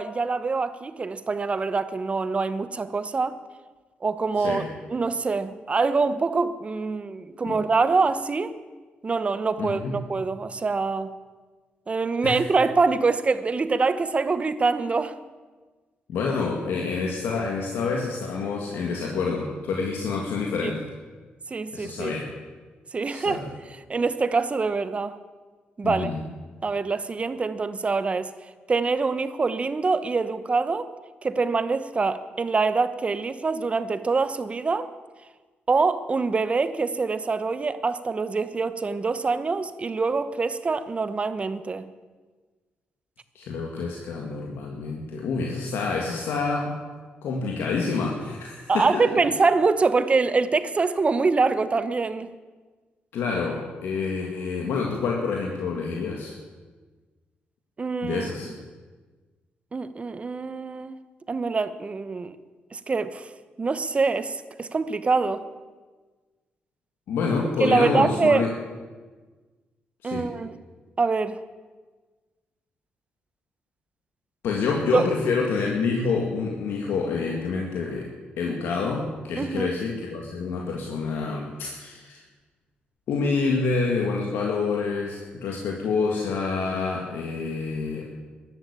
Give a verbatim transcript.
ya la veo aquí, que en España la verdad que no, no hay mucha cosa, o como, sí. no sé, algo un poco mmm, como raro así, no, no, no puedo, no puedo, o sea, eh, me entra el pánico, es que literal que salgo gritando. Bueno, eh, en esta, en esta vez estamos en desacuerdo. Tú elegiste una opción diferente. Sí, sí, sí, Eso está sí, bien. sí, Está- en este caso de verdad. Vale, Ujú. a ver, la siguiente entonces ahora es tener un hijo lindo y educado que permanezca en la edad que elijas durante toda su vida o un bebé que se desarrolle hasta los dieciocho en dos años y luego crezca normalmente. Creo que es que normalmente. Uy, esa está, esa está complicadísima. Hace pensar mucho porque el, el texto es como muy largo también. Claro. eh, bueno, ¿tú cuál, por ejemplo, elegirías de Mm, esas? mm, mm, mm, en verdad, mm, es que pf, no sé, es, es complicado. Bueno, Que la verdad podríamos... que, mane- mm, Sí. a ver, Pues yo, yo yo, prefiero tener un hijo, un, un hijo evidentemente educado, que eso quiere ujú, decir que va a ser una persona humilde, de buenos valores, respetuosa, eh,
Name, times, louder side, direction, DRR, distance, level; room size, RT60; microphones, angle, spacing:
voice 1, 0.0-3.4 4.0-4.6 4.9-8.6 9.0-11.1 11.9-15.1 20.6-20.7 21.5-22.2 22.9-23.5 23.9-25.2 25.8-26.1 26.6-28.3 28.7-30.9 31.2-34.9 35.7-41.8 48.7-52.3 57.8-58.3 59.7-61.0 61.3-62.4 62.7-63.3 63.6-65.4 67.6-68.4 70.0-70.5 71.0-71.4 74.9-75.1 79.4-79.7, right 4 dB, 35° right, 13 dB, 1.0 m, -25 dB
voice 2, 9.6-9.9 12.2-12.4 16.1-20.9 21.7-22.3 23.1-23.5 25.8-26.2 43.4-46.8 47.2-49.0 53.1-56.3 58.0-58.5 67.1-68.5 70.0-70.3 74.4-78.1 78.4-82.2 83.1-88.1, left 4 dB, 85° left, 0 dB, 2.1 m, -27 dB
14.0 x 11.5 x 8.8 m, 1.4 s
cardioid pair, 85°, 4 cm